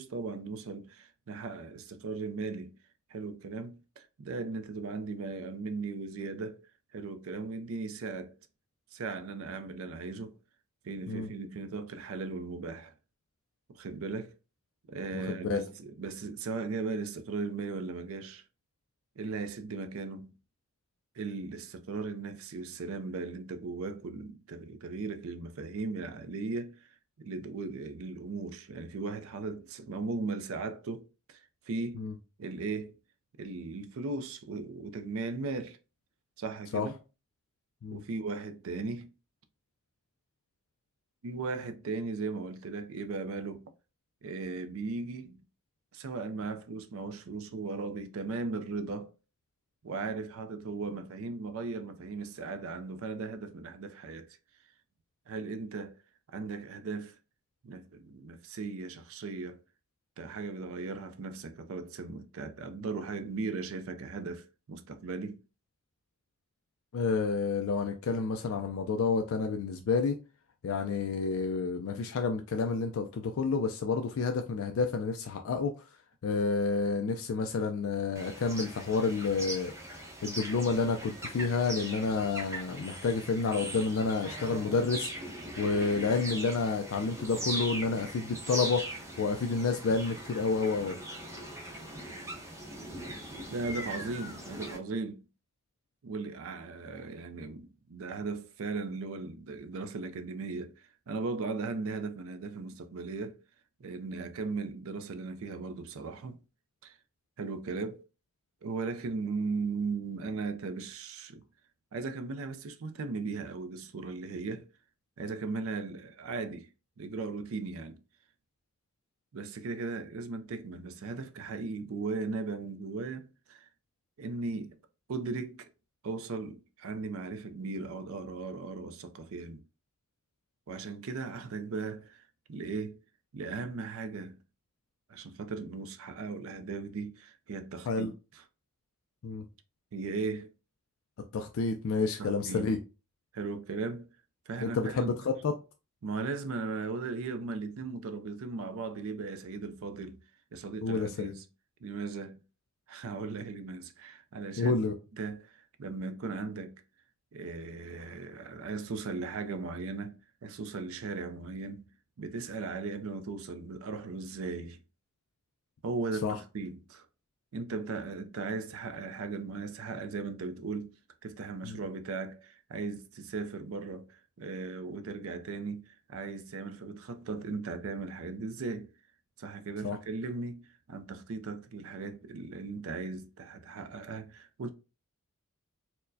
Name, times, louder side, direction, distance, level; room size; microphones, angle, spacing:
voice 1, 0.0-2.8 3.1-6.6 6.9-8.4 8.9-10.4 10.8-12.9 13.7-14.3 14.9-18.4 19.2-20.3 21.2-26.9 27.2-32.0 32.4-33.0 33.4-35.8 36.4-37.0 37.9-39.1 41.2-43.7 44.2-45.4 45.9-49.1 49.8-54.4 55.3-56.0 56.3-57.2 57.6-59.6 60.2-65.4 93.5-95.2 96.0-103.4 103.8-106.4 106.8-107.0 107.4-108.0 108.6-111.4 111.9-114.7 115.2-116.7 117.0-118.0 119.3-123.7 124.2-124.7 125.1-125.7 126.0-129.6 130.7-132.2 132.5-133.0 133.3-134.4 135.1-138.4 139.9-140.5 142.2-142.7 143.3-144.1 144.5-145.2 146.0-150.2 150.5-151.4 151.8-152.4 152.9-154.7 155.1-156.8 157.3-161.9 162.2-164.8 165.8-167.0 167.5-170.9 171.2-178.9 179.4-184.7, right 4 dB, 75° right, 0.4 m, -37 dB
voice 2, 15.1-15.6 32.0-32.1 36.7-36.9 37.8-38.0 66.9-70.2 70.6-75.7 76.2-79.7 80.2-91.0 137.9-138.1 139.2-139.4 141.3-142.8 144.6-145.5 150.8-151.3 154.6-155.0 166.2-166.3 171.6-171.8 179.8-180.0, left 4 dB, 70° left, 0.4 m, -30 dB
sound 1, 78.1-94.8, right 1 dB, 15° right, 0.6 m, -40 dB
4.3 x 2.1 x 2.6 m
head